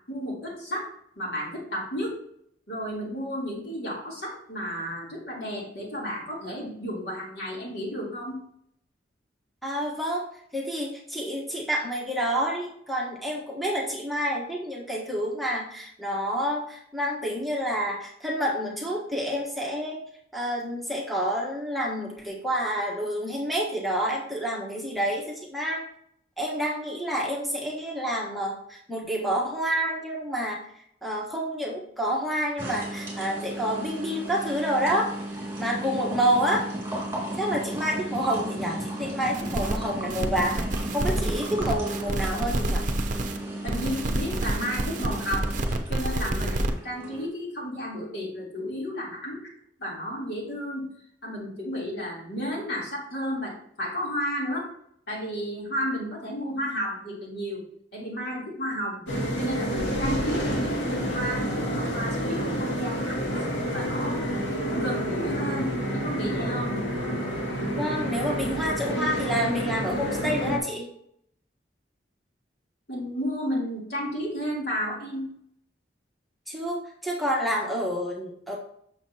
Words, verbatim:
mua một ít sách mà bạn thích đọc nhất, rồi mình mua những cái giỏ sách mà rất là đẹp để cho bạn có thể dùng vào hàng ngày, em nghĩ được không? À, vâng, thế thì chị chị tặng mấy cái đó đi. Còn em cũng biết là chị Mai thích những cái thứ mà nó mang tính như là thân mật một chút, thì em sẽ ờ, sẽ có làm một cái quà đồ dùng handmade gì đó, em tự làm một cái gì đấy cho chị Mai. Em đang nghĩ là em sẽ làm ờ, một cái bó hoa, nhưng mà ờ, không những có hoa nhưng mà ờ, sẽ có bim bim các thứ đồ đó, mà cùng một màu á. Chắc là chị Mai thích màu hồng thì nhỉ? Chị thích Mai thích màu hồng này, màu vàng. Không biết chị thích màu màu nào hơn thì nhỉ? Hình như chị biết là Mai thích màu hồng, cho nên là mình trang trí cái không gian bữa tiệc là chủ yếu là nó ấm và nó dễ thương. À, mình chuẩn bị là nến là sáp thơm và phải có hoa nữa. Tại vì hoa mình có thể mua hoa hồng thiệt là nhiều, tại vì Mai thích hoa hồng, cho nên là mình trang trí hoa hoa sẽ giúp không gian ấm và nó gần gũi hơn. Em có nghĩ thế không? Vâng, nếu mà bình hoa chậu hoa thì là mình làm ở homestay nữa hả chị? Mình mua mình trang trí thêm vào em. Chứ chứ còn làm ở ở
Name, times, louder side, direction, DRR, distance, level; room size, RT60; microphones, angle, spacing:
voice 1, 0.1-2.2 2.7-8.4 43.6-45.5 45.9-49.4 49.8-50.9 51.2-54.7 55.1-57.6 57.9-59.1 59.4-64.3 64.7-66.8 72.9-75.3, equal, 65° left, -4 dB, 3.2 m, -32 dB
voice 2, 9.6-20.0 20.3-25.8 26.4-30.6 31.0-35.1 35.6-36.7 37.4-40.7 40.9-42.8 67.8-70.9 76.5-78.6, equal, ahead, -3 dB, 1.2 m, -28 dB
sound 1, 32.6-47.3, right 1 dB, 15° right, 2.8 m, -35 dB
sound 2, 39.3-39.8 40.1-43.4 43.7-46.7, right 1 dB, 45° right, 0.7 m, -28 dB
sound 3, 59.1-70.6, equal, 85° left, 2.4 m, -29 dB
8.1 x 6.4 x 2.8 m, 0.68 s
head